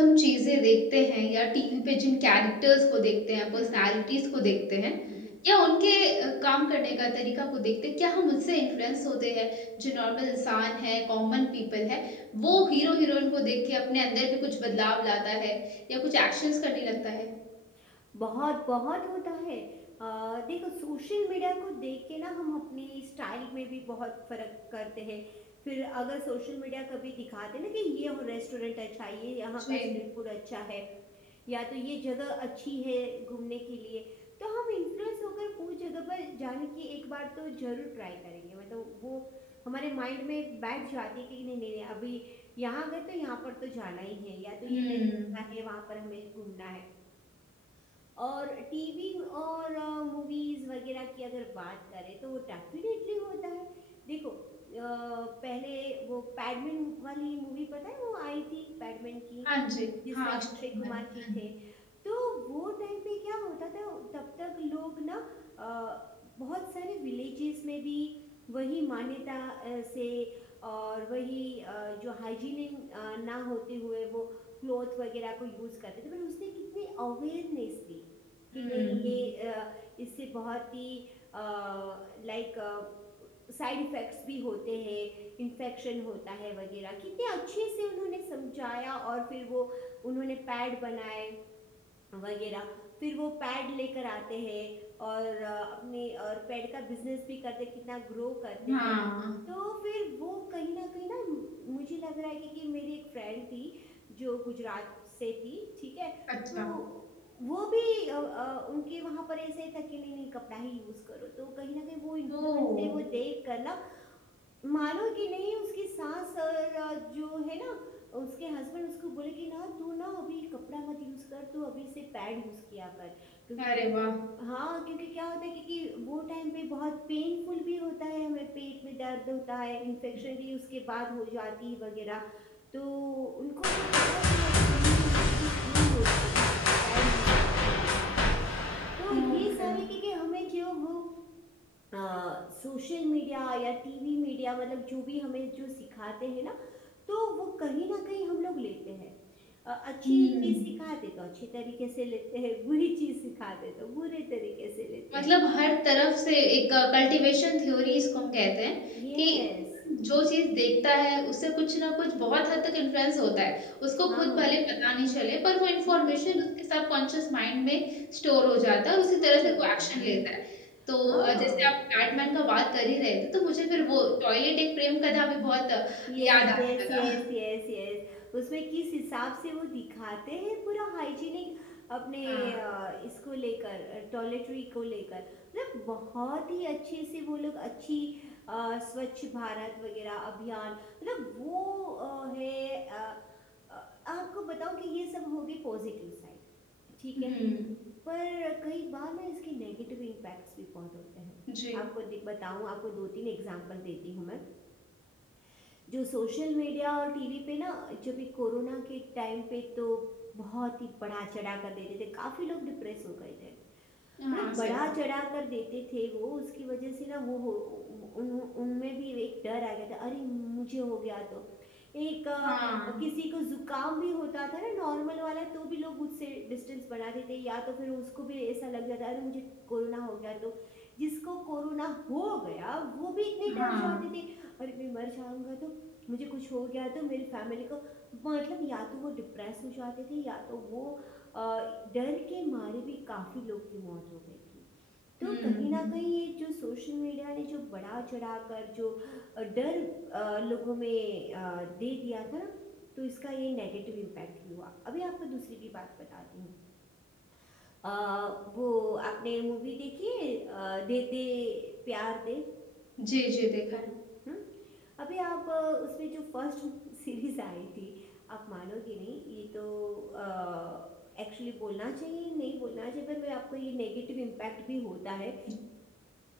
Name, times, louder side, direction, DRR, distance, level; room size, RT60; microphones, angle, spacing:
voice 1, 0.0-4.9 5.4-17.3 29.7-29.9 44.7-45.3 59.4-60.4 60.7-60.9 61.3-61.4 78.5-79.1 98.6-99.3 106.3-106.7 112.3-112.9 123.6-124.1 139.1-139.8 150.0-150.6 155.1-159.4 159.8-170.6 170.9-176.6 176.9-177.1 182.2-182.5 197.2-197.7 201.5-201.8 214.2-214.7 222.4-223.0 233.5-234.0 245.2-245.9 263.0-263.8, left 2 dB, 35° left, 0 dB, 1.4 m, -27 dB
voice 2, 3.5-3.9 5.1-5.4 12.5-12.9 17.8-30.8 31.2-39.2 39.7-45.0 45.3-46.8 48.2-53.6 54.1-54.4 54.7-59.5 60.0-68.1 68.5-78.0 78.5-82.8 83.2-91.4 92.1-94.7 95.0-99.0 99.5-104.8 105.2-106.1 106.5-107.0 107.3-114.2 114.6-117.8 118.1-123.9 124.4-141.0 141.9-149.1 149.4-155.3 158.9-159.6 164.1-164.5 165.9-166.2 169.1-170.0 171.0-171.7 173.7-173.9 176.1-196.4 197.0-197.3 198.1-201.4 201.7-204.4 205.4-210.1 210.3-213.5 213.8-213.9 214.3-222.7 223.0-235.7 236.1-244.6 245.2-252.5 253.0-256.5 257.4-262.4 264.3-264.4 264.7-275.5, left 1 dB, 5° left, -1 dB, 0.6 m, -37 dB
sound 1, 133.6-139.5, left 2 dB, 60° left, 1.1 m, -27 dB
12.0 x 5.2 x 2.4 m, 1.1 s
head